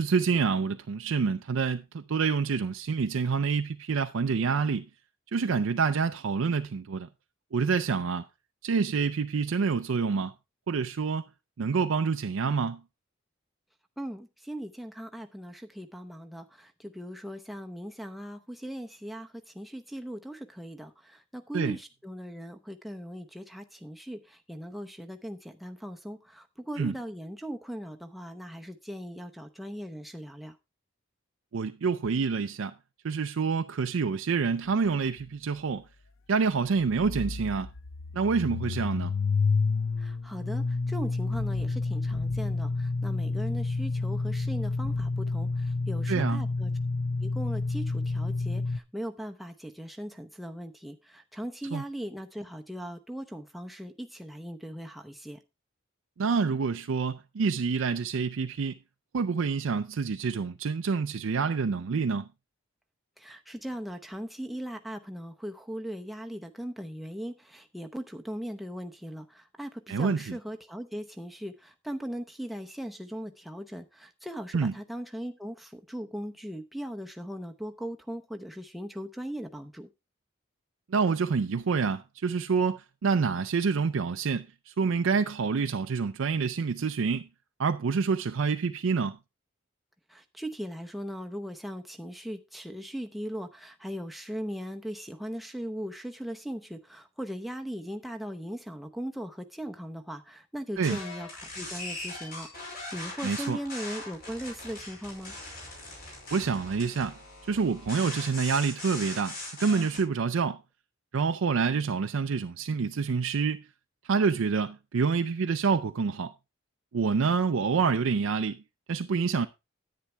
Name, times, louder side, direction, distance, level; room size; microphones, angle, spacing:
voice 1, 0.0-4.9 5.3-7.1 7.5-8.2 8.6-10.3 10.7-11.3 11.6-12.8 21.5-21.8 26.8-26.9 31.5-32.7 33.0-35.8 36.3-37.7 38.1-39.1 46.1-46.4 51.7-51.8 56.2-58.7 59.1-62.3 69.9-70.4 74.5-74.7 80.9-87.3 87.6-89.2 100.8-101.0 103.2-103.6 106.3-107.2 107.5-109.3 109.6-110.6 111.1-113.6 114.0-116.3 116.9-118.6 118.9-119.5, right 5 dB, 70° right, 0.4 m, -27 dB
voice 2, 14.0-30.6 40.0-46.7 47.2-55.4 63.2-79.9 90.1-105.3, equal, ahead, 0.7 m, -39 dB
sound 1, 34.9-35.0 35.2-35.3 36.8-48.8, left 3 dB, 75° left, 0.7 m, -29 dB
sound 2, 100.8-110.0, left 2 dB, 45° left, 5.5 m, -40 dB
10.0 x 9.3 x 3.3 m
head